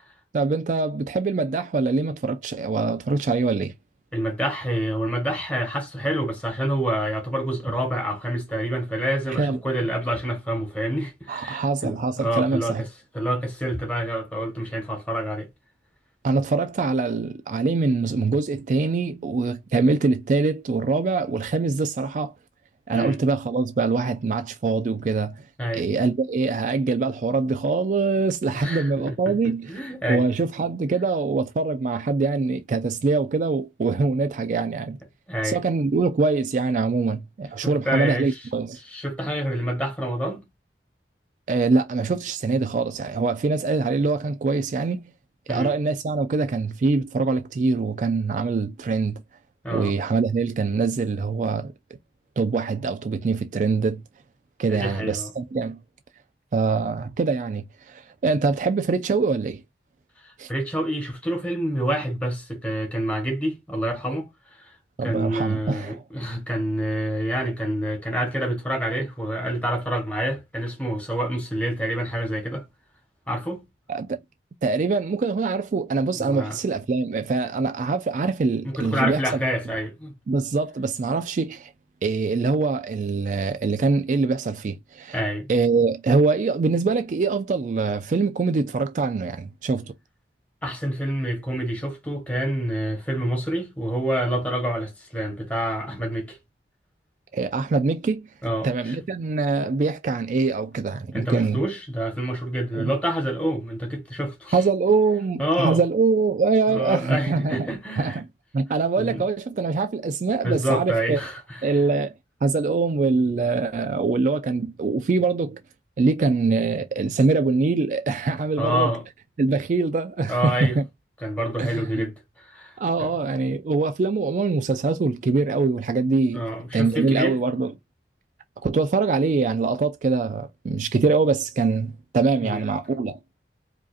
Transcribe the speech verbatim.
طب انت بتحب المداح ولا ليه ما اتفرجتش ولا ما اتفرجتش عليه ولا ايه؟ المداح هو المداح حاسه حلو، بس عشان هو يعتبر جزء رابع او خامس تقريبا، فلازم اشوف كام؟ كل اللي قبله عشان افهمه، فاهمني؟ حصل حصل اه، في كلامك اللي هو صحيح. كس... في اللي هو كسلت بقى، فقلت مش هينفع اتفرج عليه. انا اتفرجت على ال... عليه من من الجزء التاني وكملت للتالت والرابع والخامس ده الصراحة. انا قلت امم. بقى خلاص بقى الواحد ما عادش فاضي وكده. ايوه. إيه قال بقى ايه هأجل بقى الحوارات دي خالص لحد ما ابقى فاضي ايوه. واشوف حد كده واتفرج مع حد يعني كتسلية وكده و... ونضحك يعني عادي. بس هو ايوه. كان بيقول كويس يعني عموما شغل انت محمد هلال كويس. شفت حاجه غير المداح في رمضان؟ آه لا ما شفتش السنة دي خالص يعني هو في ناس قالت عليه اللي هو كان كويس يعني. آراء امم. الناس يعني وكده كان في بيتفرجوا عليه كتير وكان عامل ترند. اه. وحمادة هلال كان منزل اللي هو توب واحد او توب اتنين في الترند كده دي يعني بس. حقيقه. فكده يعني. انت بتحب فريد شوقي ولا ايه؟ فريد شوقي شفت له فيلم واحد بس، ك- كان مع جدي الله يرحمه. الله كان يرحمه. كان يعني كان كان قاعد كده بيتفرج عليه، وقال لي تعالى اتفرج معايا. كان اسمه سواق نص الليل تقريبا، حاجه زي كده. عارفه؟ ت- تقريبا ممكن اكون عارفه انا بص انا ما بحس الافلام فانا عارف عارف ال- ممكن تكون اللي عارف بيحصل. الاحداث، ايوه. بالظبط بس ما اعرفش إيه اللي هو ال- اللي كان ايه اللي بيحصل فيه. ايوه. إيه هو ايه بالنسبه لك ايه افضل فيلم كوميدي اتفرجت عنه يعني شفته؟ احسن فيلم كوميدي شفته كان فيلم مصري، وهو لا تراجع ولا استسلام بتاع احمد مكي. إيه احمد مكي. اه. تمام ده كان آه، بيحكي عن ايه او كده يعني انت ما ممكن. شفتوش؟ ده فيلم مشهور جدا، اللي هو بتاع حزلقوم، انت كنت شفته؟ حزلقوم اه. حزلقوم ايوه ايوه. اه. انا بقول لك اهو شفت انا مش عارف الاسماء بس بالظبط، عارف. ايوه. ال- حزلقوم وال واللي هو كان وفي برضك اللي كان سمير ابو النيل عامل برضك اه. البخيل ده. اه. ايوه، كان برضه حلو فيه جدا. اه اه يعني هو افلامه عموما مسلسلاته الكبير قوي والحاجات دي اه، كان شفت جميل قوي الكبير. برضه. كنت بتفرج عليه يعني لقطات كده مش كتير قوي بس كان تمام يعني مم. معقولة.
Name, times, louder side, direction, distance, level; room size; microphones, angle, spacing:
voice 1, 0.3-3.7 9.4-9.6 11.3-12.8 16.2-22.3 22.9-25.5 25.7-29.8 30.1-35.0 35.4-38.8 41.5-45.0 45.5-49.2 49.7-51.7 52.4-54.0 54.6-55.8 56.5-59.6 60.4-60.5 65.0-66.0 73.9-74.2 74.6-79.2 80.3-81.7 82.0-85.2 85.5-89.9 97.3-98.3 98.6-101.6 102.7-102.9 104.5-107.7 108.0-108.3 108.5-111.2 111.6-112.1 112.4-115.6 116.0-118.9 119.4-120.8 121.6-122.1 122.8-126.4 126.7-127.7 128.6-133.2, right 4 dB, 45° right, 0.3 m, -23 dB
voice 2, 4.1-12.9 13.1-15.5 22.9-23.2 25.6-25.9 28.5-29.4 29.7-30.2 35.3-35.6 37.6-38.3 38.9-40.5 45.5-45.7 49.6-49.9 54.7-55.3 60.2-64.3 64.6-64.7 65.0-72.7 73.3-73.6 76.2-76.6 78.6-80.1 85.1-85.5 90.6-96.4 98.4-98.9 101.1-104.6 105.4-105.8 106.7-108.2 109.0-109.2 110.4-111.6 118.6-119.0 120.3-120.8 121.2-122.1 122.4-123.1 126.3-127.4 132.4-132.6, right 1 dB, 10° left, 1.5 m, -27 dB
4.8 x 2.8 x 2.4 m
head